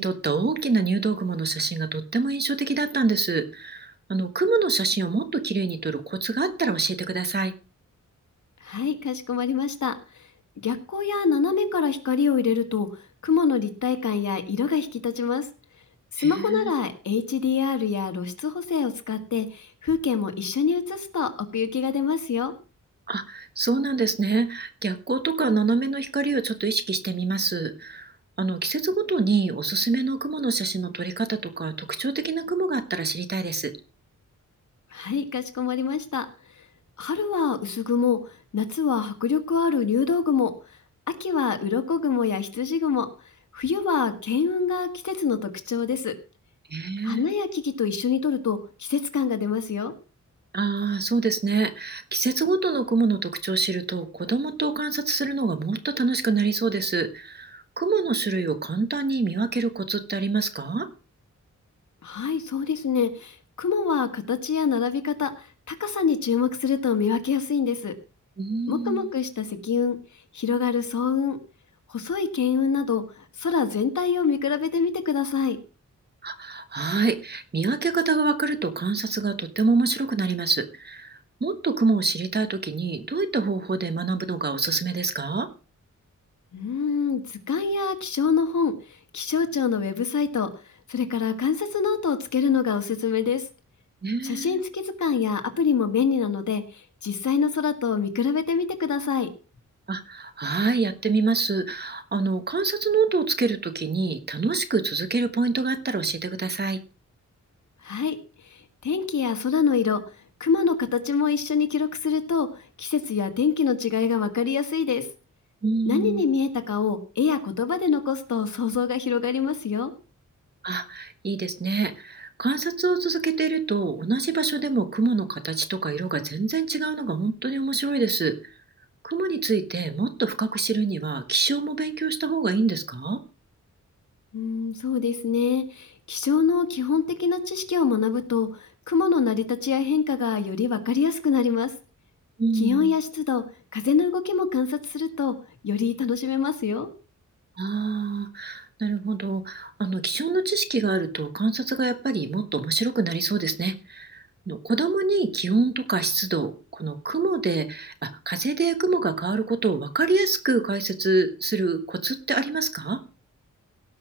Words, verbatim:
撮った大きな入道雲の写真がとっても印象的だったんです。あの、雲の写真をもっと綺麗に撮るコツがあったら教えてください。はい、かしこまりました。逆光や斜めから光を入れると雲の立体感や色が引き立ちます。スマホなへえ。ら エイチディーアール や露出補正を使って風景も一緒に写すと奥行きが出ますよ。あ、そうなんですね。逆光とか斜めの光をちょっと意識してみます。あの、季節ごとにおすすめの雲の写真の撮り方とか特徴的な雲があったら知りたいです。はい、かしこまりました。春は薄雲、夏は迫力ある入道雲、秋は鱗雲や羊雲、冬は巻雲が季節の特徴です。へえ。花や木々と一緒に撮ると季節感が出ますよ。ああ、そうですね。季節ごとの雲の特徴を知ると子供と観察するのがもっと楽しくなりそうです。雲の種類を簡単に見分けるコツってありますか？はい、そうですね。雲は形や並び方、高さに注目すると見分けやすいんです。うーもくもん。くした積雲、広がる層雲、細い巻雲など空全体を見比べてみてください。はい。見分け方がわかると観察がとっても面白くなります。もっと雲を知りたいときにどういった方法で学ぶのがおすすめですか？うーん、図鑑や気象の本、気象庁のウェブサイト、それから観察ノートをつけるのがおすすめです。写ね真付き図鑑やアプリも便利なので、実際の空と見比べてみてください。あ、はい、やってみます。あの、観察ノートをつけるときに楽しく続けるポイントがあったら教えてください。はい。天気や空の色、雲の形も一緒に記録すると、季節や天気の違いがわかりやすいです。う何にーん。見えたかを絵や言葉で残すと想像が広がりますよ。あ、いいですね。観察を続けていると同じ場所でも雲の形とか色が全然違うのが本当に面白いです。雲についてもっと深く知るには気象も勉強した方がいいんですか？うーん、そうですね。気象の基本的な知識を学ぶと、雲の成り立ちや変化がよりわかりやすくなります。う気温ん。や湿度、風の動きも観察すると、より楽しめますよ。ああ、なるほど。あの、気象の知識があると観察がやっぱりもっと面白くなりそうですね。あの子供に気温とか湿度、この雲で、あ、風で雲が変わることを分かりやすく解説するコツってありますか？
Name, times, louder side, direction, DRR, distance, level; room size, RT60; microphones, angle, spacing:
voice 1, 0.0-7.5 16.2-16.7 23.1-33.7 46.7-47.3 50.5-60.9 68.4-69.1 76.2-85.5 94.0-94.6 99.9-106.8 115.6-116.2 120.6-128.4 129.0-133.2 142.4-142.9 147.6-163.0, right 4 dB, 35° right, 10 dB, 1.4 m, -26 dB
voice 2, 8.6-9.9 10.6-12.9 13.2-15.5 16.1-22.5 34.9-36.3 37.0-38.2 38.5-40.5 41.1-43.1 43.5-46.1 47.0-49.9 62.0-67.9 68.7-70.0 70.3-71.4 71.9-75.6 86.5-88.7 89.1-90.5 90.9-93.5 94.2-99.3 107.8-108.2 108.8-110.0 110.4-115.1 115.9-119.9 134.3-141.7 142.5-143.4 143.7-145.3 145.6-146.9, left 6 dB, 70° left, 6 dB, 2.0 m, -25 dB
17.5 x 5.9 x 6.1 m, 0.34 s
wide cardioid pair, 155°, 31 cm